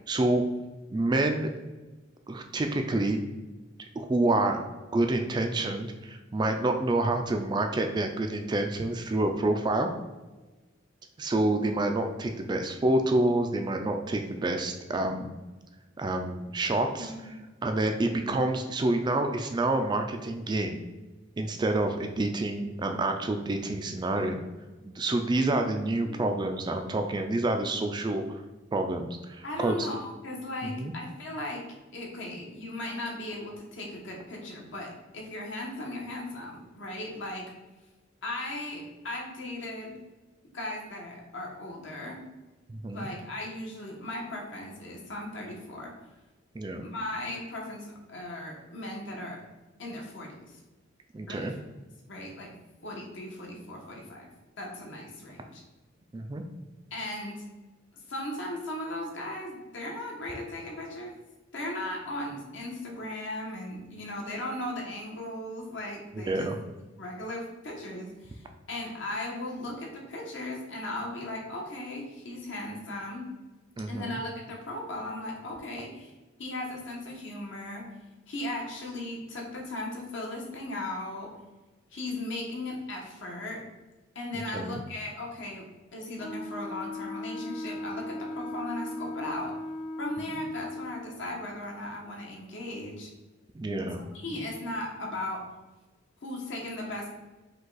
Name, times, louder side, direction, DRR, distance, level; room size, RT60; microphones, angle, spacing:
voice 1, 0.1-0.4 0.9-1.5 2.3-3.2 4.0-4.6 4.9-9.9 11.2-15.3 16.0-17.3 17.6-20.8 21.4-24.4 24.8-28.4 28.7-29.9 30.8-30.9 42.7-43.1 46.5-46.8 51.1-51.5 56.1-56.4 66.1-66.6 73.8-74.1 84.3-84.8 93.5-94.0 94.3-94.4, right 2 dB, 20° right, 5 dB, 0.3 m, -28 dB
voice 2, 17.0-17.4 26.0-26.3 29.4-31.7 31.9-37.5 38.2-40.0 40.5-42.2 42.9-46.0 46.8-49.5 49.8-50.6 51.3-51.5 52.1-52.5 52.8-55.6 56.9-57.4 58.1-61.1 61.5-66.5 67.0-73.3 73.9-76.1 76.4-77.9 78.3-81.4 81.9-83.7 84.1-89.6 90.0-93.1 94.1-95.5 96.2-97.1, left 1 dB, 65° left, -1 dB, 1.1 m, -37 dB
Wind instrument woodwind instrument, 86.2-91.0, left 1 dB, 25° left, 0.7 m, -37 dB
5.1 x 2.3 x 3.9 m, 1.2 s
head